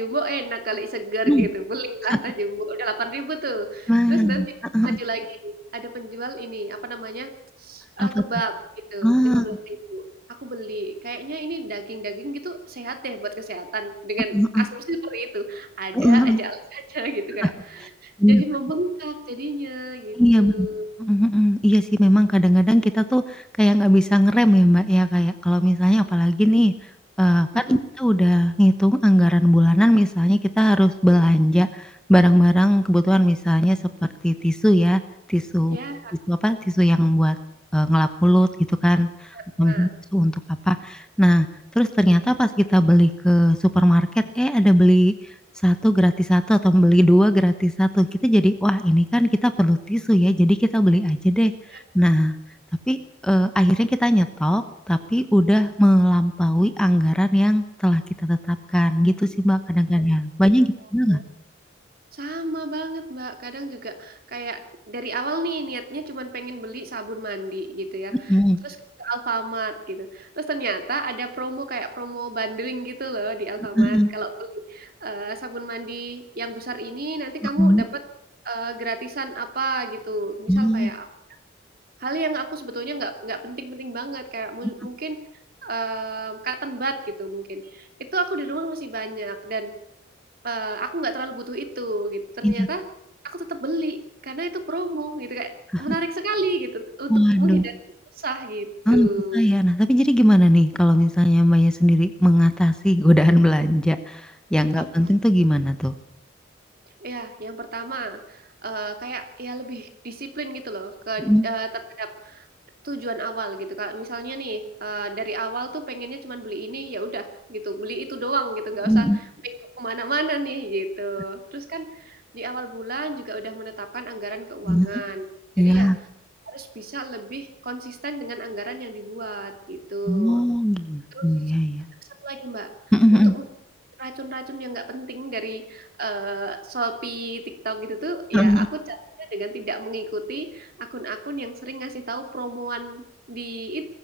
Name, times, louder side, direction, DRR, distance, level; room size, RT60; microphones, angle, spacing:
voice 1, 0.0-4.4 4.8-7.3 7.6-8.5 8.9-10.0 10.3-20.9 27.5-27.8 35.7-36.1 39.3-39.9 51.7-51.8 60.4-60.5 61.1-61.2 62.1-64.6 64.9-77.9 78.4-81.1 82.0-85.2 85.6-89.7 90.4-92.8 93.2-95.5 95.8-97.7 98.2-99.4 104.7-105.1 107.0-111.7 112.0-112.5 112.8-119.1 119.4-125.3 125.6-125.9 126.4-130.4 131.1-131.3 132.2-132.7 133.1-133.4 134.0-143.8, right 2 dB, 50° right, 6 dB, 2.7 m, -31 dB
voice 2, 3.9-4.5 4.7-5.0 8.0-8.2 9.0-9.4 14.3-14.6 15.9-16.4 17.4-17.5 18.2-18.4 20.2-20.7 21.0-26.7 27.2-33.8 34.2-35.0 35.3-35.8 36.3-37.4 37.7-40.3 40.7-41.5 41.7-45.1 45.6-52.4 52.9-53.0 53.2-61.2 68.3-68.6 73.8-74.1 77.6-77.8 80.5-80.9 92.4-92.7 95.7-95.9 97.1-97.6 98.9-99.1 99.3-105.9 111.2-111.4 118.9-119.2 124.7-125.0 125.6-126.0 130.1-131.8 132.9-133.3 138.3-138.7, equal, 5° left, 10 dB, 1.0 m, -18 dB
21.5 x 15.0 x 8.5 m, 0.80 s
head